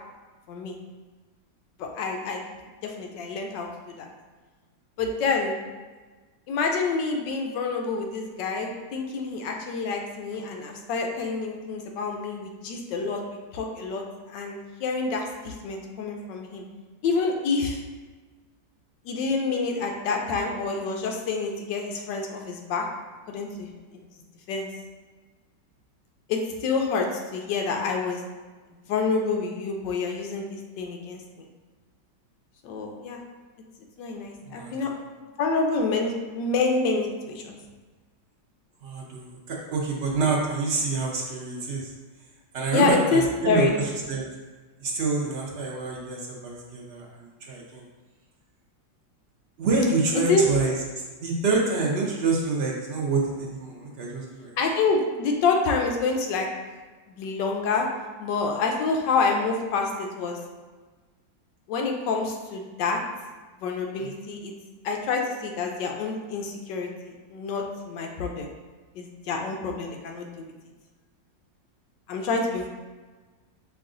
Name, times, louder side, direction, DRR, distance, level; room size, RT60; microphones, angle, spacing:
voice 1, 1.8-2.4 2.8-4.1 5.0-5.6 6.5-13.2 13.5-16.6 17.0-17.8 19.0-22.8 23.3-23.7 24.5-24.7 26.3-28.2 28.7-31.5 32.6-33.2 34.0-34.9 35.4-37.6 42.7-43.7 50.3-50.4 54.6-56.5 57.2-57.9 58.2-60.4 61.7-63.0 63.6-64.5 64.8-68.5 68.9-70.4 72.1-72.7, left 4 dB, 75° left, 2 dB, 1.3 m, -27 dB
voice 2, 34.4-34.9 38.8-41.9 42.5-44.3 44.8-47.8 49.6-50.7 51.2-54.5 64.0-64.1, right 3 dB, 75° right, -2 dB, 0.5 m, -27 dB
5.7 x 2.4 x 3.7 m, 1.3 s
omnidirectional pair, 2.0 m